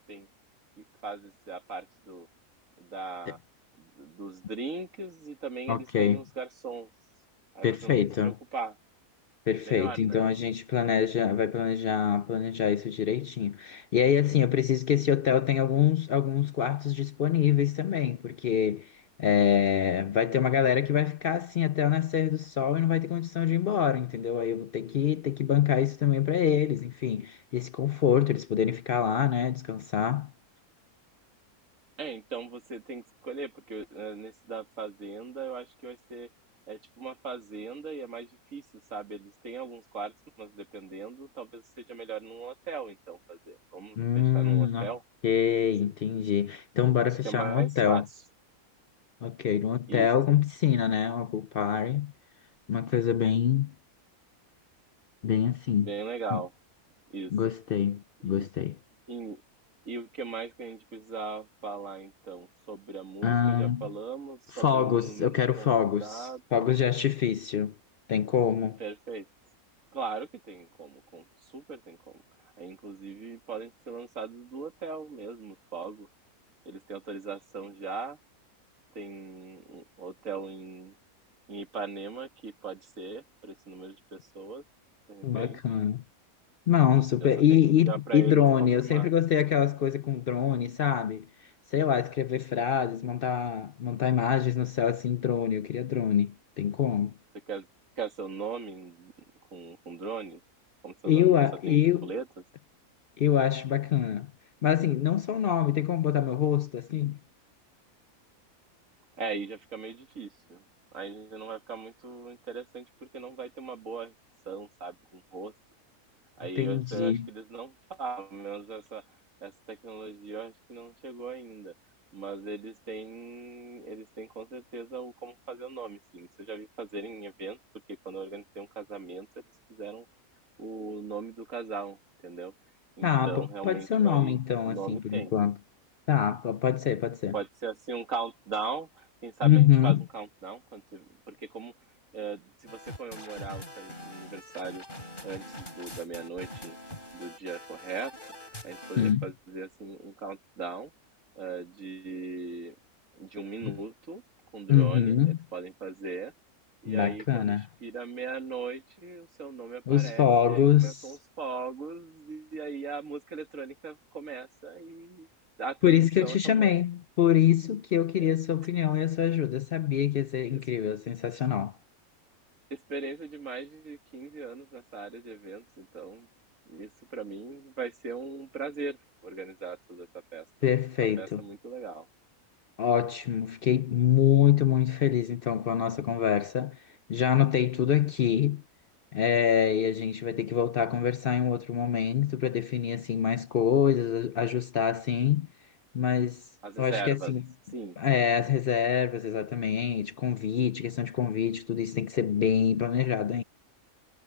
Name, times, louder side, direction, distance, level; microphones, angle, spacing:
voice 1, 0.8-2.3 2.8-3.4 3.8-6.9 7.5-8.7 9.7-10.3 32.0-36.3 36.7-38.6 38.9-45.0 47.2-48.0 49.9-50.1 55.8-56.5 57.1-57.3 58.2-58.5 59.1-59.4 59.9-65.7 66.0-66.6 68.8-69.3 69.9-72.2 72.6-76.1 76.7-78.2 79.0-80.9 81.5-84.6 85.1-85.6 87.2-89.1 97.5-97.7 98.0-99.1 99.5-100.4 100.8-101.8 102.0-102.3 109.2-110.6 110.9-114.1 114.5-115.5 116.4-119.0 119.4-121.7 122.1-127.6 127.9-129.3 129.7-130.1 130.6-132.0 132.2-132.5 133.0-134.4 134.6-135.3 137.3-141.7 142.1-144.8 145.2-146.8 147.1-148.1 148.6-150.9 151.4-152.8 153.1-154.2 154.5-156.3 156.8-165.3 165.6-166.7 168.2-168.3 170.5-170.6 172.7-176.3 176.7-179.0 179.2-180.4 181.0-182.1 196.6-197.3 197.7-198.0, right 4 dB, 60° right, 2.5 m, -39 dB
voice 2, 5.7-6.2 7.6-8.4 9.5-30.3 44.0-44.9 45.2-48.0 49.2-52.1 52.7-53.7 55.2-55.9 56.3-56.4 57.3-58.8 63.2-63.9 64.5-67.7 68.1-68.8 85.2-86.0 86.7-91.3 91.7-97.1 101.1-102.1 103.2-104.3 104.6-107.2 116.6-117.3 133.0-135.6 136.1-137.4 139.4-140.0 149.0-149.3 153.6-153.7 154.7-155.4 156.9-157.7 159.9-161.1 165.8-171.7 180.6-181.4 182.8-186.8 187.1-188.6 189.1-195.5 195.9-196.4 196.8-197.4 198.0-203.4, left 9 dB, 70° left, 0.5 m, -25 dB
sound 1, 142.7-149.1, left 1 dB, 35° left, 6.5 m, -44 dB
omnidirectional pair, 1.5 m